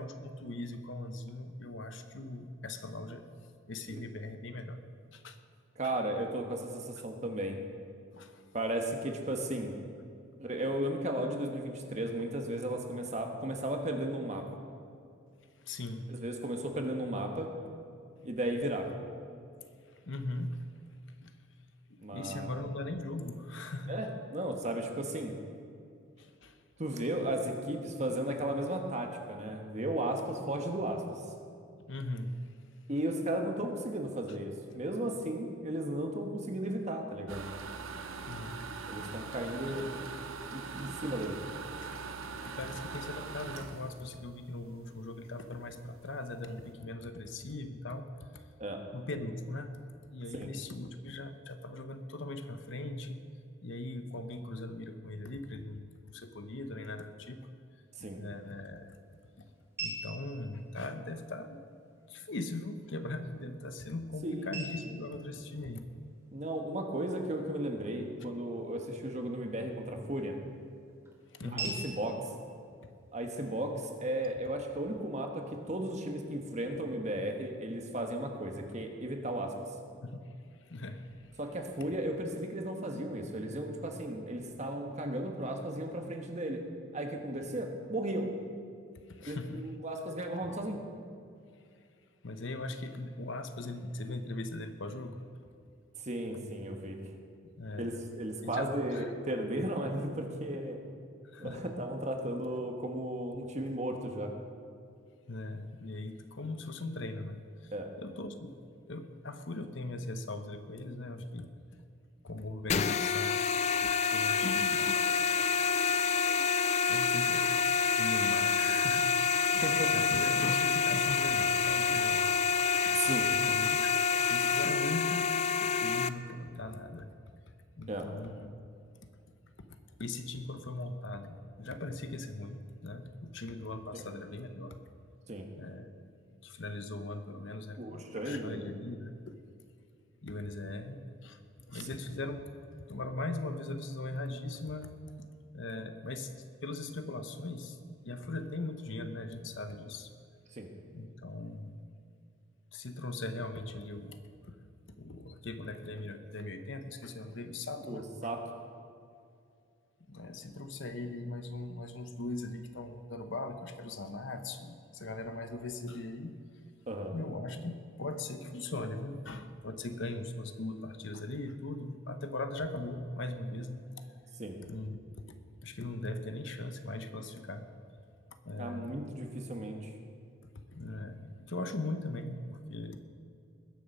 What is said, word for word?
quanto o Easy e o Comanzinho, eu acho que o, essa lounge, esse M B R é bem melhor. Cara, eu tô com essa sensação também. Parece que, tipo assim, eu lembro que a lounge de dois mil e vinte e três, muitas vezes elas começavam, começava perdendo um mapa. Sim. Às vezes começou perdendo um mapa e daí virava. Uhum. Mas... Esse agora não dá nem jogo. É, não, sabe, tipo assim, tu vê as equipes fazendo aquela mesma tática, né? Vê o aspas, foge do aspas. Uhum. E os caras não estão conseguindo fazer isso. Mesmo assim, eles não estão conseguindo evitar, tá ligado? Eles estão caindo em cima dele. Parece que tem que ser adaptado, né? O aspas conseguiu ver que no último jogo ele tava ficando mais pra trás, né? Dando um pique menos agressivo e tal. É. No penúltimo, né? E aí sim, nesse último ele já, já tava jogando totalmente pra frente. E aí com alguém cruzando mira com ele ali, pra ele não ser polido, nem nada do tipo. Sim. É, então, tá, deve estar tá difícil, viu? Quebrar deve estar tá sendo complicadíssimo pra outro time aí. Não, uma coisa que eu, que eu me lembrei quando eu assisti o jogo do M B R contra a Fúria, uhum. a Icebox. A Icebox é, eu acho que é o único mapa que todos os times que enfrentam o M B R, eles fazem uma coisa, que é evitar o aspas. Só que a Fúria, eu percebi que eles não faziam isso. Eles iam, tipo assim, eles estavam cagando pro aspas e iam pra frente dele. Aí o que acontecia? Morriam. E o aspas ganhava o round sozinho. Mas aí eu acho que o aspas, ele, você viu a entrevista dele pós-jogo? Sim, sim, eu vi. É. Eles, eles quase já... perderam ali porque estavam tratando como um time morto já. É, e aí como se fosse um treino, né? É. Eu tô, eu, a Fúria eu tenho minhas ressalvas ali com eles, né? Eu acho que como organização, sim. Não tá nada. É. Esse time quando foi montado já parecia que ia ser ruim, né? O time do ano passado era bem melhor. Sim. É, que finalizou o ano pelo menos, né? O Shane ali, né? E o N Z R. Mas eles fizeram, tomaram mais uma vez a decisão erradíssima, é, mas pelas especulações, e a Fúria tem muito dinheiro, né? A gente sabe disso. Sim. Então, se trouxer realmente ali o, o aquele moleque da M oitenta, esqueci o nome dele, o Sato. O Sato. É, se trouxer ele e mais, um, mais uns dois ali que estão dando bala, que eu acho que era o Zanatsu, essa galera mais do V C B aí, uhum. eu acho que pode ser que funcione, viu? Pode ser que ganhe umas duas partidas ali e tudo. A temporada já acabou, mais uma vez, né? Sim. Hum, acho que não deve ter nem chance mais de classificar. É, ah, muito dificilmente. É, que eu acho ruim também, porque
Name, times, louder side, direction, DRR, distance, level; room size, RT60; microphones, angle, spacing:
voice 1, 0.0-3.2 3.7-4.8 5.1-5.4 8.1-8.4 15.6-16.1 18.2-18.4 19.8-20.7 21.2-21.4 21.9-24.0 26.2-26.6 27.1-27.2 31.9-32.5 38.2-38.7 39.1-39.2 39.6-39.9 40.7-41.0 41.8-42.2 42.4-48.4 48.9-49.7 50.1-53.2 53.6-57.4 58.2-59.0 59.4-59.5 59.8-61.6 62.1-65.9 71.3-71.8 72.8-72.9 80.0-80.2 80.6-81.4 89.1-89.7 92.2-95.2 97.4-98.0 98.4-99.1 101.2-101.7 105.3-107.7 108.0-108.6 108.9-111.5 112.2-113.5 114.1-115.1 116.9-117.5 118.0-119.1 119.6-122.4 122.8-123.0 123.5-123.9 124.2-125.3 125.8-127.1 127.8-128.5 130.0-134.8 135.6-135.9 136.4-139.4 140.2-141.4 141.7-142.5 142.9-144.9 145.5-146.3 146.6-147.8 148.0-150.1 150.9-151.8 152.7-154.5 155.0-158.1 160.1-166.4 167.1-173.8 174.6-175.0 175.6-177.7 178.4-179.0 180.5-183.0, left 2 dB, 65° left, 9 dB, 0.8 m, -40 dB
voice 2, 5.8-7.6 8.5-9.8 10.4-14.5 16.1-17.5 18.2-18.9 22.0-22.6 23.9-25.3 26.8-31.2 32.9-37.5 38.9-39.8 40.5-41.4 48.6-48.8 50.3-50.5 58.0-58.2 64.2-64.6 66.3-70.4 71.4-72.3 73.1-79.7 81.4-86.6 86.9-88.3 89.2-90.8 95.9-97.0 97.8-100.8 101.4-104.3 107.7-107.9 119.5-119.9 122.9-123.3 127.9-128.1 134.0-134.1 135.3-135.5 137.8-138.7 150.5-150.7 157.8-158.4 166.9-167.1 174.4-174.6 178.6-179.9, right 1 dB, 35° right, 3 dB, 1.3 m, -35 dB
sound 1, 37.3-45.0 45.5-45.6 46.0-46.1 46.3-46.6, right 4 dB, 80° right, 0.8 m, -42 dB
sound 2, 58.0-74.0, right 3 dB, 10° right, 2.1 m, -48 dB
sound 3, 112.7-126.1, left 6 dB, 30° left, 0.3 m, -28 dB
20.5 x 7.0 x 5.4 m, 2.4 s
head